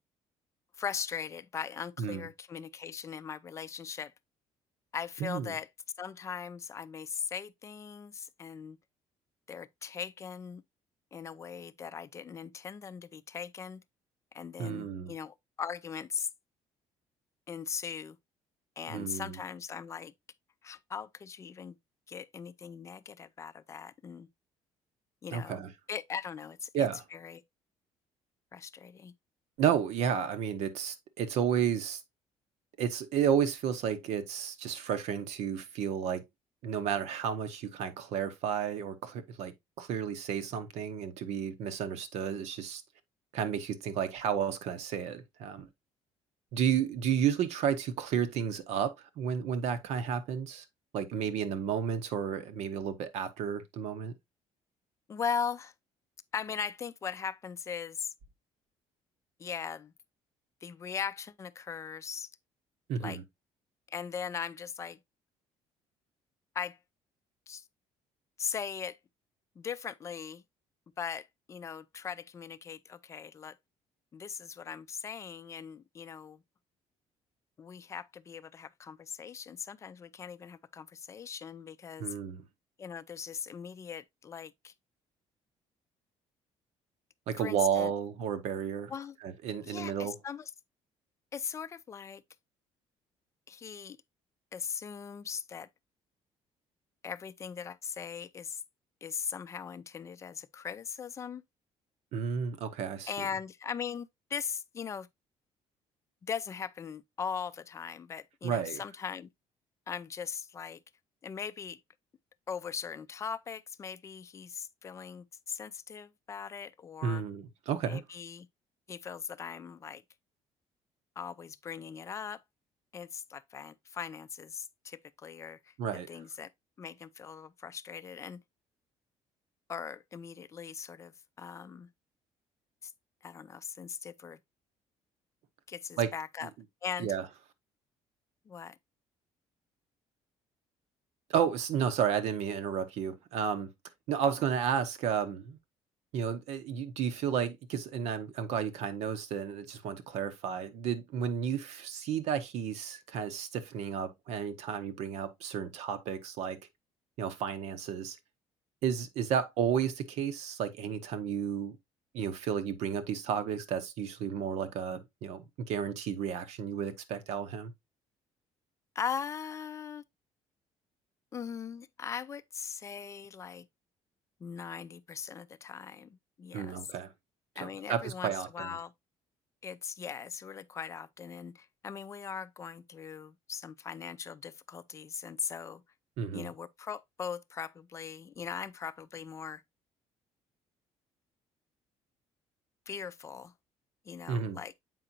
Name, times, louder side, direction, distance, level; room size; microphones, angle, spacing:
voice 1, 0.8-4.1 4.9-5.7 6.0-8.8 9.5-10.6 11.1-13.8 14.3-16.3 17.5-18.2 18.8-20.1 20.6-21.8 22.1-24.3 25.2-25.6 25.9-27.4 28.5-29.1 55.1-55.7 56.3-58.1 59.4-59.9 60.6-62.3 63.0-63.2 63.9-65.0 66.5-66.8 67.5-67.7 68.4-69.0 69.6-70.4 71.0-73.6 74.1-76.4 77.6-82.1 82.8-84.7 87.4-87.9 88.9-89.2 89.6-90.5 91.3-92.2 93.5-94.0 94.5-95.7 97.0-98.6 99.0-101.4 103.1-105.1 106.2-109.3 109.9-110.8 111.2-111.8 112.5-117.2 117.8-118.5 118.9-120.0 121.2-122.4 122.9-125.7 126.1-126.5 126.8-128.4 129.7-131.9 132.8-132.9 133.2-134.4 135.7-136.5 136.8-137.2 138.5-138.8 144.2-144.3 169.0-170.0 171.3-173.7 174.4-176.9 177.6-178.9 179.6-185.8 186.3-189.6 192.9-193.5 194.1-194.7, left 7 dB, 25° left, 0.4 m, -39 dB
voice 2, 5.2-5.5 14.6-15.1 18.9-19.3 25.3-25.7 26.7-27.0 29.6-32.0 32.8-36.2 36.6-42.8 43.3-45.7 46.5-50.6 50.9-54.1 62.9-63.2 82.0-82.4 87.3-88.9 89.2-90.2 102.1-103.1 108.4-108.8 117.0-118.0 125.8-126.1 136.0-136.1 137.0-137.3 141.3-143.7 144.1-145.6 146.1-156.6 157.2-158.2 158.8-161.8 162.1-167.7 176.5-177.1 177.6-178.7 186.2-186.5 194.3-194.6, right 8 dB, 75° right, 1.0 m, -32 dB
7.6 x 4.9 x 2.7 m
cardioid pair, 155°, 11 cm